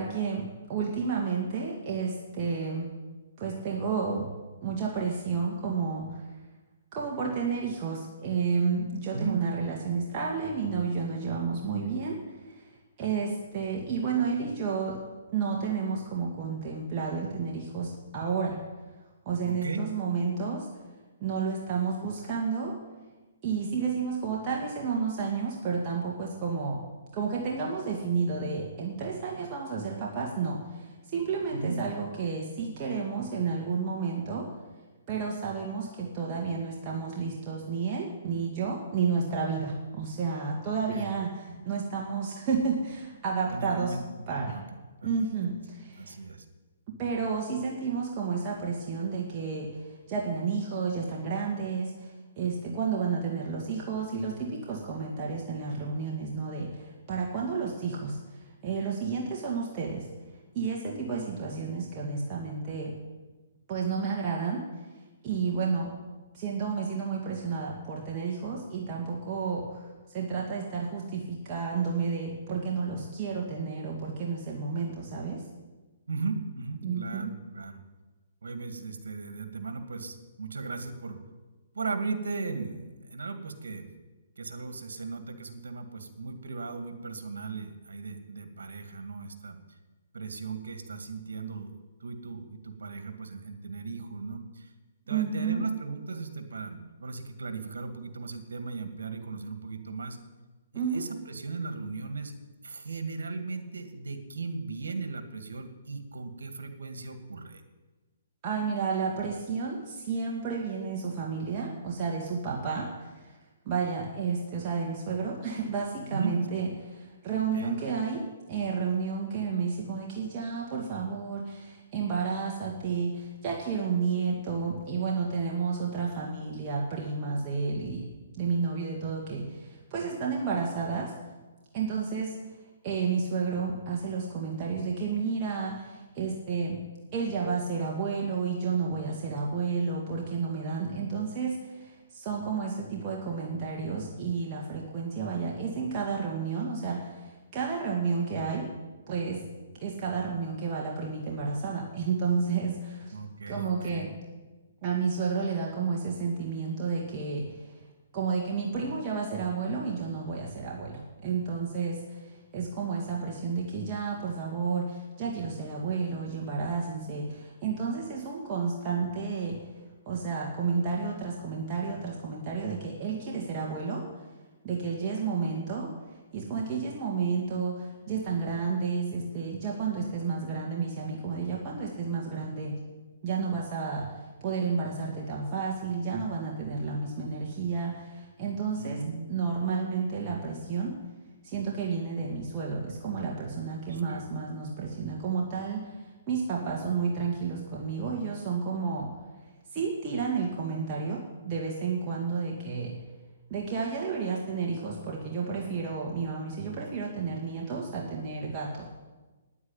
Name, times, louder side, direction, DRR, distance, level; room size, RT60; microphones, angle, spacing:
voice 1, 0.0-2.9 3.4-4.3 4.6-6.3 6.9-12.7 13.0-15.0 15.3-18.6 19.3-20.7 21.2-22.7 23.4-26.8 27.1-34.5 35.1-43.9 44.3-44.6 45.0-46.2 47.0-60.0 60.5-62.9 63.7-64.9 65.2-65.9 66.3-75.4 76.8-77.3 95.1-95.6 100.7-101.0 108.4-113.4 113.7-118.2 118.5-128.1 128.4-131.1 131.7-132.4 132.8-136.8 137.1-148.7 149.1-149.4 149.8-153.2 153.5-154.1 154.8-157.8 158.1-169.6 170.1-174.3 174.6-182.7 183.2-189.0 189.3-190.9 191.4-199.1 199.7-202.9 203.5-208.8, right 5 dB, 30° right, -2 dB, 2.0 m, -31 dB
voice 2, 9.1-9.4 19.4-19.8 31.5-31.8 40.9-41.1 41.5-41.6 43.5-44.0 44.5-44.6 45.0-45.1 46.0-46.4 76.1-77.8 78.4-81.2 81.7-83.9 84.4-89.6 90.1-94.7 95.1-100.2 100.9-102.3 102.6-107.6 116.1-116.6 117.5-117.7 153.1-154.0 188.7-189.2 193.9-194.2, right 4 dB, 85° right, 8 dB, 2.0 m, -37 dB
10.0 x 9.6 x 8.8 m, 1.2 s
hypercardioid pair, 145°, 0 cm